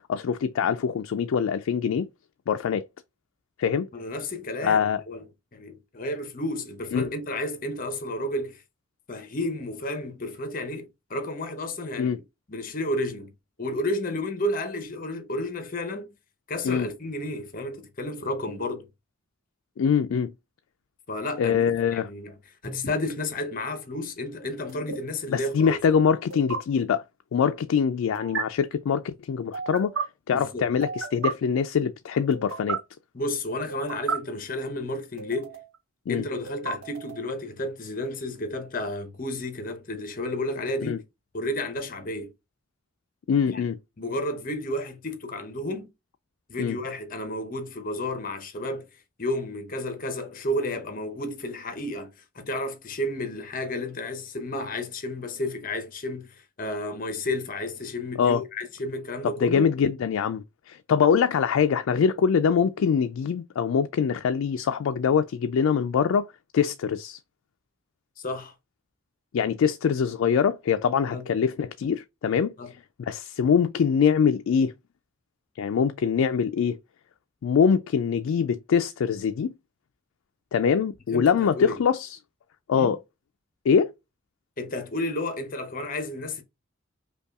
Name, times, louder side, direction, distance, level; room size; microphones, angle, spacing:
voice 1, 0.1-2.1 2.5-2.9 3.6-3.9 4.6-5.0 6.9-7.1 12.0-12.2 16.6-16.9 19.8-20.3 21.4-22.1 25.3-27.0 27.3-29.9 30.3-32.8 36.1-36.2 40.8-41.0 43.3-43.8 46.6-46.8 58.2-58.4 59.4-66.3 66.5-67.2 69.3-72.5 73.0-74.7 75.6-76.8 77.4-79.5 80.5-82.2 82.7-83.0 83.7-83.9, left 7 dB, 85° left, 0.3 m, -23 dB
voice 2, 3.9-5.2 5.5-8.6 9.1-12.2 12.5-13.3 13.6-16.1 16.5-18.9 21.1-22.4 22.6-25.8 30.3-30.7 33.1-35.6 36.1-41.0 41.3-42.3 43.5-43.6 44.0-45.9 46.5-48.9 49.2-59.7 68.2-68.5 71.1-71.3 72.6-72.7 81.1-81.8 82.7-83.0 84.6-86.4, left 1 dB, 40° left, 0.8 m, -32 dB
sound 1, 22.6-22.9 24.7-25.0 26.3-26.6 28.1-28.4 29.5-30.0 30.8-31.3 32.3-32.8 33.7-34.2 35.2-35.8 36.5-37.3, right 4 dB, 80° right, 1.1 m, -33 dB
5.3 x 2.3 x 2.3 m
head